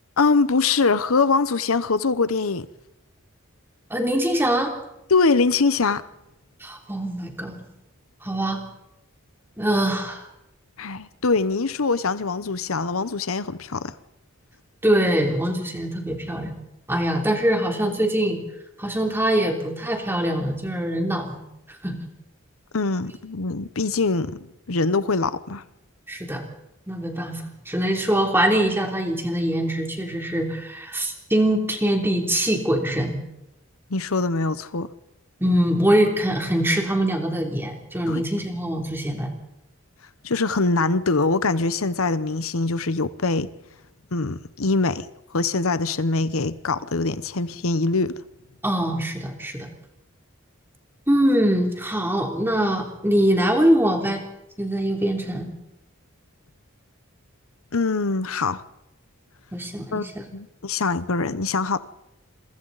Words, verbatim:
嗯，不是，和王祖贤合作过电影。呃，林青霞。对，林青霞。Oh my god，好吧，嗯、哎，对你一说，我想起王祖贤了。王祖贤也很漂亮。对，王祖贤特别漂亮。哎呀，但是好像最近好像她也不太漂亮了，就是人老了。嗯嗯，毕竟人都会老嘛。是的，那没办法，只能说怀念一下她以前的颜值，确实是惊天地泣鬼神。你说的没有错。嗯，我也很很吃他们两个的颜，就是林对，青霞和王祖贤的。就是很难得。我感觉现在的明星就是有被嗯医美和现在的审美给搞得有点千篇一律了。哦，是的，是的。嗯，好，那你来问我呗。现在又变成嗯，好。我想一下。你想一个人，你想好。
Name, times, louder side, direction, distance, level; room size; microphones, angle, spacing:
voice 1, 0.2-2.7 5.1-6.0 10.8-13.9 22.7-24.4 24.7-25.6 33.9-34.9 38.1-38.2 40.2-43.5 44.1-45.1 45.3-48.2 57.7-58.6 59.9-60.1 60.3-61.8, left 3 dB, 80° left, 0.9 m, -23 dB
voice 2, 3.9-4.7 6.6-7.6 8.2-8.6 9.6-10.3 14.8-16.5 16.9-18.4 18.8-21.5 21.8-22.1 26.1-26.4 26.9-33.2 35.4-39.3 48.6-49.7 51.1-54.2 54.6-55.5 59.5-60.3, right 1 dB, 10° right, 3.2 m, -23 dB
28.0 x 23.0 x 4.1 m
head